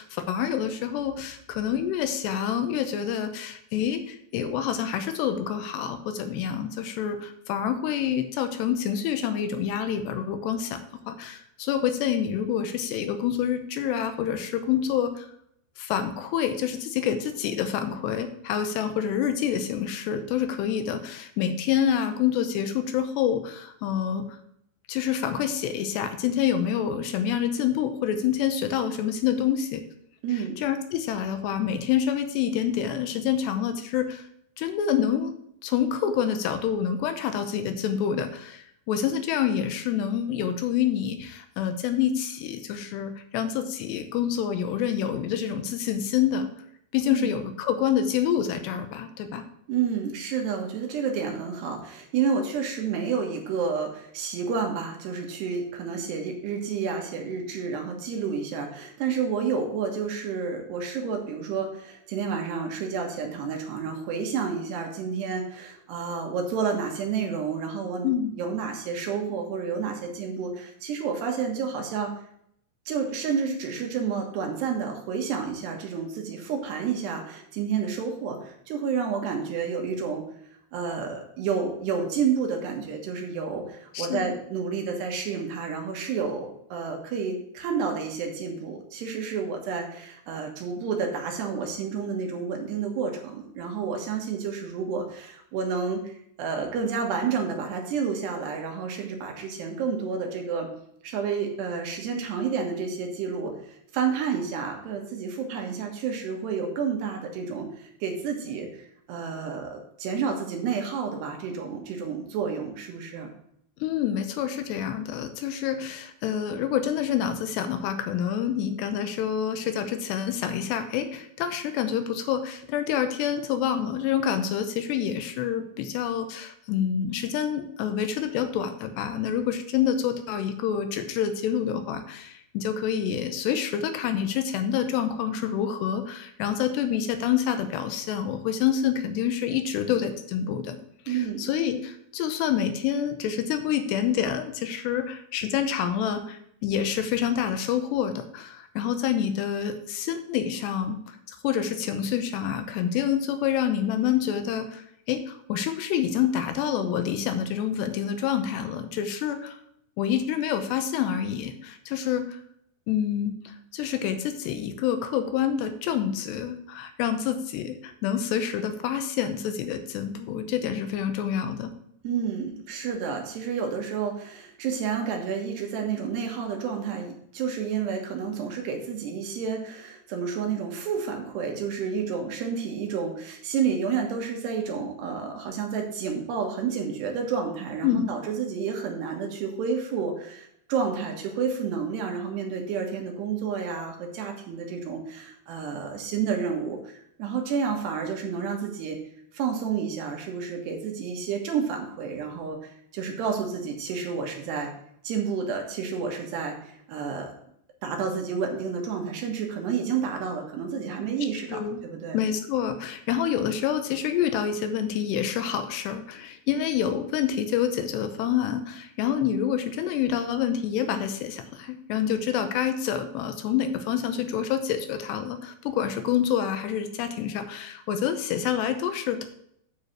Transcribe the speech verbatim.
反而有的时候可能越想越觉得，诶诶，我好像还是做得不够好或怎么样，就是反而会造成情绪上的一种压力吧，如果光想的话。所以我会建议你，如果是写一个工作日志啊，或者是工作反馈，就是自己给自己的反馈，还有像或者日记的形式都是可以的。每天啊，工作结束之后，呃，就是反馈写一下，今天有没有什么样的进步，或者今天学到了什么新的东西。嗯。这样记下来的话，每天稍微记一点点，时间长了，其实真的能从客观的角度能观察到自己的进步的。我相信这样也是能有助于你，呃，建立起就是让自己工作游刃有余的这种自信心的。毕竟是有个客观的记录在这儿吧，对吧？嗯，是的，我觉得这个点很好，因为我确实没有一个习惯吧，就是去可能写日日记呀、写日志，然后记录一下儿。但是我有过，就是我试过，比如说今天晚上睡觉前躺在床上回想一下儿今天啊、我做了哪些内容，然后我嗯。有哪些收获或者有哪些进步。其实我发现就好像就甚至只是这么短暂的回想一下，这种自己复盘一下今天的收获，就会让我感觉有一种呃有有进步的感觉，就是有我是。在努力的在适应它，然后是有呃可以看到的一些进步，其实是我在呃逐步的达向我心中的那种稳定的过程。然后我相信，就是如果我能呃更加完整的把它记录下来，然后甚至把之前更多的这个稍微呃时间长一点的这些记录翻看一下，呃自己复盘一下，确实会有更大的这种给自己呃减少自己内耗的吧，这种这种作用，是不是？嗯，没错，是这样的。就是，呃，如果真的是脑子想的话，可能你刚才说睡觉之前想一下，诶，当时感觉不错，但是第二天就忘了，这种感觉其实也是比较，嗯，时间呃维持的比较短的吧。那如果是真的做到一个纸质的记录的话，你就可以随时的看你之前的状况是如何，然后再对比一下当下的表现，我会相信肯定是一直都在进步的。嗯。所以就算每天只是进步一点点，其实时间长了也是非常大的收获的。然后在你的心理上或者是情绪上啊，肯定就会让你慢慢觉得，诶，我是不是已经达到了我理想的这种稳定的状态了？只是我一直没有发现而已。就是，嗯，就是给自己一个客观的证据，让自己能随时的发现自己的进步，这点是非常重要的。嗯，是的，其实有的时候，之前感觉一直在那种内耗的状态，就是因为可能总是给自己一些怎么说那种负反馈，就是一种身体一种心里永远都是在一种呃，好像在警报很警觉的状态，然后导嗯。致自己也很难的去恢复状态，去恢复能量，然后面对第二天的工作呀和家庭的这种呃新的任务。然后这样反而就是能让自己放松一下儿，是不是给自己一些正反馈，然后就是告诉自己，其实我是在进步的，其实我是在呃达到自己稳定的状态，甚至可能已经达到了，可能自己还没意识到，对不对？没错，然后有的时候其实遇到一些问题也是好事儿，因为有问题就有解决的方案。然后你如果是真的遇到了问题，也把它写下来，然后你就知道该怎么从哪个方向去着手解决它了。不管是工作啊，还是家庭上，我觉得写下来都是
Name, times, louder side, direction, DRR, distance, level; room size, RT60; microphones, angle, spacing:
voice 1, 0.0-10.8 11.1-15.3 15.8-24.3 24.9-29.8 30.3-34.3 34.6-35.3 35.6-46.5 46.9-49.5 68.0-68.3 83.9-84.3 113.8-140.8 141.1-159.6 160.0-162.4 162.9-171.7 187.8-188.1 211.5-211.8 212.1-229.2, left 9 dB, 85° left, 8 dB, 3.0 m, -27 dB
voice 2, 30.2-30.6 47.1-47.3 49.7-68.1 68.4-72.1 72.9-80.3 80.7-100.7 101.0-113.3 141.1-141.5 172.0-199.0 199.3-204.7 205.0-207.3 207.8-212.2, right 6 dB, 75° right, 2 dB, 3.6 m, -30 dB
9.4 x 4.9 x 7.3 m, 0.70 s
omnidirectional pair, 4.9 m